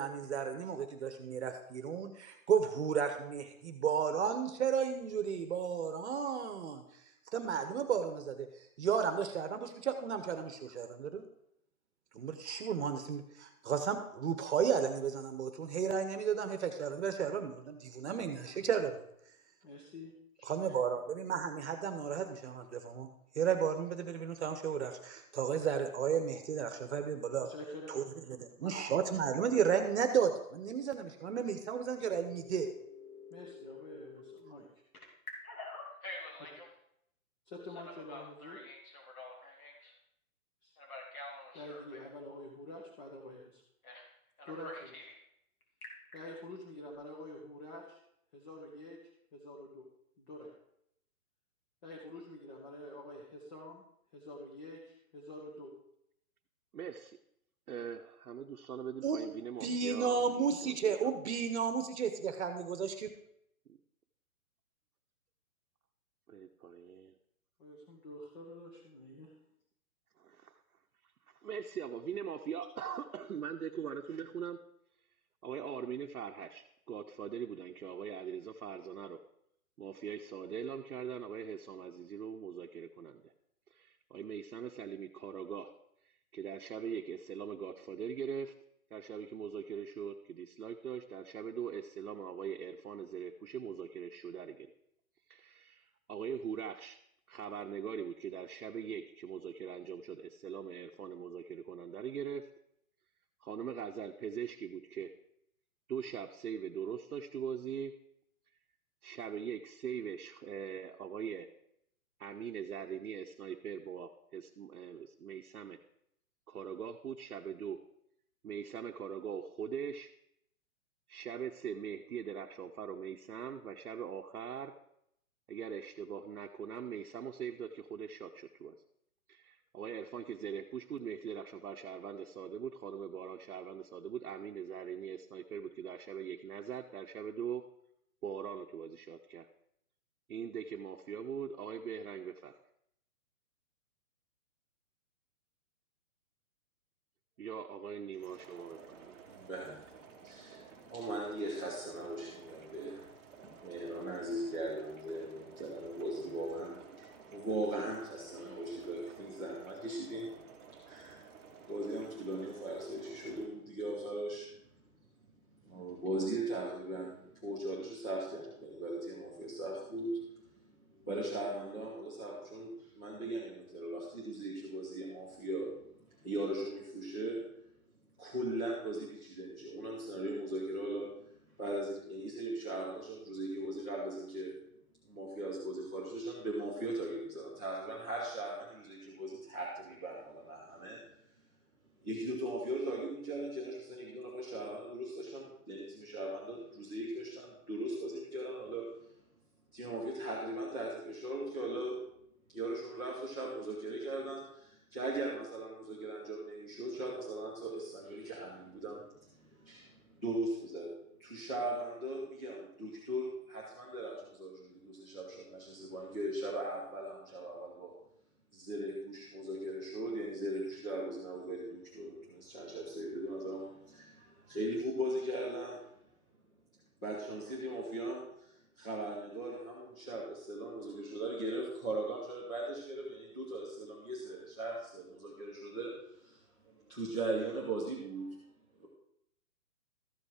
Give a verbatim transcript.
امین زرینی موقعی که داشت میرفت بیرون گفت هورخ مهدی باران چرا اینجوری باران؟ گفتم معلومه باران زده. یارم داشت شهرم باش میکرد، اونم کردم شو شهرم داره. دنبال چی بود مهندسی؟ خواستم روپایی علنی بزنم باهاتون، هی رای نمیدادم، هی فکر شهرم برای شهرم میموندم. دیوونم این نشه کرده. مرسی خانم باران. ببین من همین حدم ناراحت میشم از دفاعمو. یه رای باران بده بره بیرون تمام شه هورخ. تا آقای زر آقای مهدی درخشانفر بیاد بالا توضیح بده. اون شات معلومه دیگه رای نداد. من نمیزنمش که من به میثم بزنم که رای میده. مرسی آقای مایک. ست مایک رای اول آقای هورخ بعد آقای هورخ. رای خروج میگیرم برای آقای هورخ هزار و یک هزار و دو دو رای. رای خروج میگیرم برای آقای حسام هزار و یک هزار و دو. مرسی. همه دوستانو بدید پایین. بین مافیا بی‌ناموسی که اون بی‌ناموسی که اسکی خنده گذاشت که بدید پایین. اون دختر رو داشتیم دیگه. مرسی آقا. وین مافیا. من دکو براتون بخونم. آقای آرمین فرهشت گادفادری بودن که آقای علیرضا فرزانه رو مافیای ساده اعلام کردن، آقای حسام عزیزی رو مذاکره کننده، آقای میثم سلیمی کاراگاه که در شب یک استلام گادفادر گرفت در شبی که مذاکره شد که دیسلایک داشت، در شب دو استلام آقای عرفان زره‌پوش مذاکره شده رو گرفت. آقای هورخ خبرنگاری بود که در شب یک که مذاکره انجام شد استلام عرفان مذاکره کننده رو گرفت. خانم غزل پزشکی بود که دو شب سیو درست داشت تو بازی. شب یک سیوش آقای امین زرینی اسنایپر با میثم کاراگاه بود. شب دو میثم کاراگاه و خودش. شب سه مهدی درخشانفر و میثم و شب آخر اگر اشتباه نکنم میثم رو سیو داد که خودش شات شد تو بازی. آقای عرفان که زره پوش بود، مهدی درخشانفر شهروند ساده بود، خانم باران شهروند ساده بود، امین زرینی اسنایپر بود که در شب یک نزد، در شب دو باران رو تو بازی شات کرد. این دک مافیا بود. آقای بهرنگ بفرمایید. یا آقای نیما شما بفرمایید. بله. من یه خسته نباشید میگم به مهران عزیز گردونده محترم بازی. واقعا واقعا خسته نباشید و خیلی زحمت کشیدیم. بازی هم طولانی و فرسایشی شده بود دیگه. آخرش بازی تقریبا پرچالش و سخت کنید برای تیم مافیا سخت بود، برای شهروندا هم سخت. چون من بگم این نکته وقتی روزی که بازی مافیا یارشو میفروشه کلا بازی پیچیده میشه. اونم سناریو مذاکره. حالا بعد از این یه سری شهرونداشون روزی که بازی قبل از اینکه مافیا از بازی خارج شدن به مافیا تارگت می‌زدن. تقریبا هر شهروندی روزی که بازی تقریبا حالا همه یکی دو تا مافیا رو تارگت می‌کردن که مثلا یکی دو نفر شهروند درست داشتن، یعنی تیم شهروندا روز یک داشتن درست بازی می‌کردن. حالا تیم مافیا تقریبا تحت فشار بود که حالا یارشون رفت و شب مذاکره کردن که اگر مثلا مذاکره انجام نمی‌شد شاید مثلا تا استانیاری که همین بودن درست می‌زدن. تو شهروندا میگم دکتر حتما درخشان زاده شد دو سه شب شد نشسته با اینکه شب اول هم شب اول با زره پوش مذاکره شد، یعنی زره پوش در بازی نبود ولی دکتر تونست چند شب سیو بده. مثلا خیلی خوب بازی کردن. بعد شانسی تیم مافیا خبرنگار همون شب استلام مذاکره شده رو گرفت، کاراگاه شد بعدش گرفت، یعنی دو تا استلام یه سر شخص مذاکره شده تو جریان بازی بود.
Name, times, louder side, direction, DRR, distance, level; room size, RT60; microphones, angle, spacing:
voice 1, 0.0-6.8 7.3-11.2 12.1-18.9 20.5-23.1 23.3-27.5 27.9-28.0 28.4-32.7 59.0-59.2 59.6-63.1, right 7 dB, 50° right, 7 dB, 1.1 m, -33 dB
voice 2, 19.6-20.1 27.4-27.9 28.6-28.7 33.3-34.7 36.4-36.5 37.4-38.6 40.6-40.7 41.5-43.6 44.4-45.0 46.1-48.0 48.3-49.0 49.3-49.9 50.2-50.5 51.8-53.8 54.1-55.7 67.6-69.3, left 1 dB, 30° left, -2 dB, 1.6 m, -47 dB
Telephone, 32.1-34.4 34.9-36.7 37.7-39.9 40.8-42.1 43.8-44.1 44.4-45.2 45.6-46.2, left 3 dB, 80° left, 3.1 m, -48 dB
voice 3, 56.7-57.2 57.7-60.2 60.6-61.1 63.7-63.8 66.3-67.1 70.2-70.6 71.3-74.6 75.4-79.2 79.8-83.3 83.7-85.7 86.3-88.5 88.9-94.7 95.3-97.0 97.3-102.5 103.4-105.1 105.9-107.9 109.0-111.5 112.2-115.8 116.5-117.8 118.4-120.1 121.1-124.7 125.5-128.7 129.3-137.6 138.2-139.5 140.3-142.6 147.4-149.3, right 8 dB, 85° right, 2 dB, 0.9 m, -42 dB
sound 1, 148.2-163.5, right 6 dB, 20° right, 1.1 m, -55 dB
voice 4, 149.3-149.8 150.2-153.1 153.4-160.4 160.8-161.2 161.7-164.5 165.6-170.4 170.9-175.9 176.2-177.5 178.2-181.3 181.6-184.6 185.0-191.0 192.0-198.9 199.7-202.0 202.5-210.9 211.2-217.9 218.5-225.8 227.0-235.9 236.2-236.4 236.6-238.4 238.8-238.9, right 1 dB, 5° left, -11 dB, 0.5 m, -39 dB
13.5 x 5.3 x 4.9 m, 0.74 s
hypercardioid pair, 160°, 43 cm